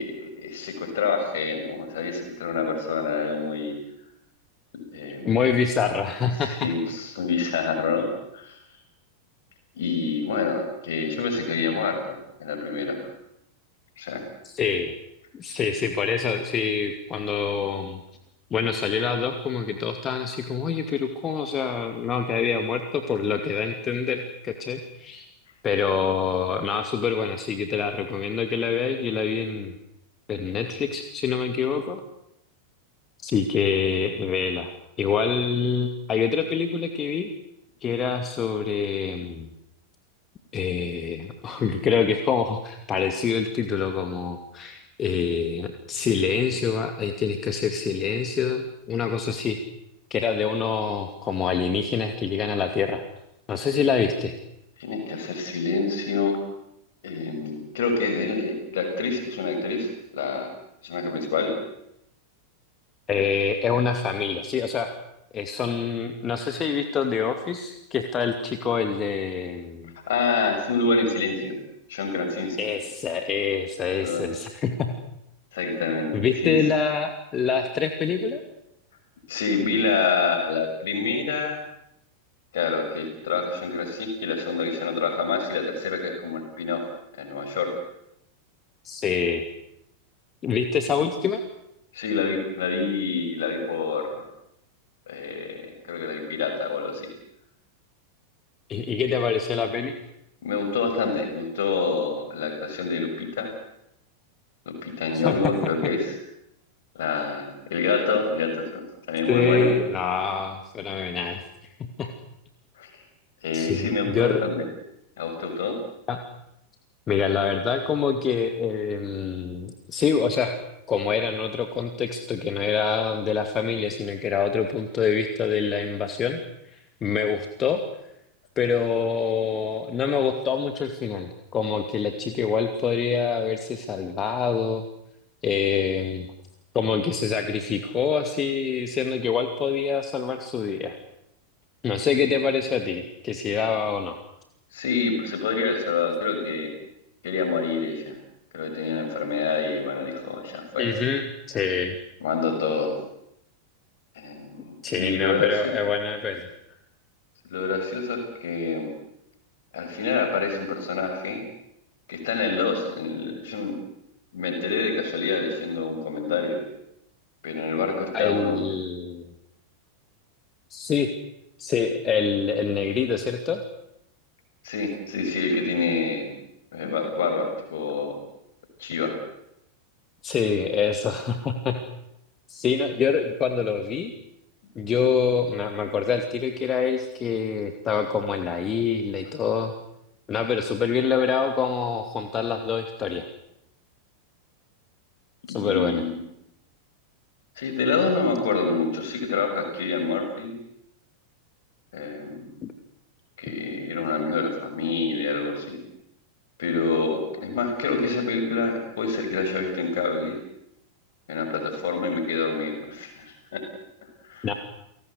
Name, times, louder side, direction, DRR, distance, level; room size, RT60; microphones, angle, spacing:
voice 1, 0.0-3.7 4.7-5.3 6.4-8.6 9.7-13.0 14.0-14.2 54.8-56.4 57.0-60.5 60.8-61.5 70.1-71.5 71.9-72.6 74.0-74.3 75.5-76.1 76.4-76.6 79.3-81.6 82.5-86.8 87.1-87.7 91.9-94.2 95.1-97.1 100.4-103.5 104.6-106.1 106.9-109.7 112.8-112.9 113.4-114.6 115.2-115.8 142.2-142.3 144.7-146.7 147.2-148.2 148.5-150.9 152.2-153.0 154.1-155.7 157.5-158.9 159.7-161.4 162.1-163.8 164.3-166.6 167.4-168.6 174.6-176.3 176.7-178.1 178.8-179.1 195.5-196.2 197.6-200.6 201.9-202.5 203.4-205.8 206.6-210.4 211.3-213.6 214.2-214.5, left 5 dB, 60° left, 6 dB, 6.5 m, -27 dB
voice 2, 5.2-6.7 14.4-14.9 15.3-18.0 18.5-25.2 25.6-29.7 30.3-32.0 33.2-34.7 35.0-37.3 37.8-39.5 40.5-49.6 50.1-53.0 53.5-54.3 63.1-64.9 65.3-69.9 72.6-74.9 76.1-78.4 88.8-89.5 90.4-91.4 98.7-100.0 105.1-105.4 109.3-111.4 111.8-112.1 113.5-114.4 116.1-116.2 117.1-120.6 120.9-126.4 126.7-127.8 128.6-134.9 135.4-136.3 136.7-141.0 141.8-144.2 150.8-151.9 154.8-156.5 168.1-169.3 170.7-171.1 171.6-173.6 180.2-181.8 182.5-184.1 184.8-189.7 190.3-193.2 195.5-196.0 202.6-202.7 214.4-214.5, left 6 dB, 25° left, 5 dB, 2.5 m, -26 dB
30.0 x 18.5 x 8.1 m, 0.80 s
figure-of-eight pair, 90°, 0 cm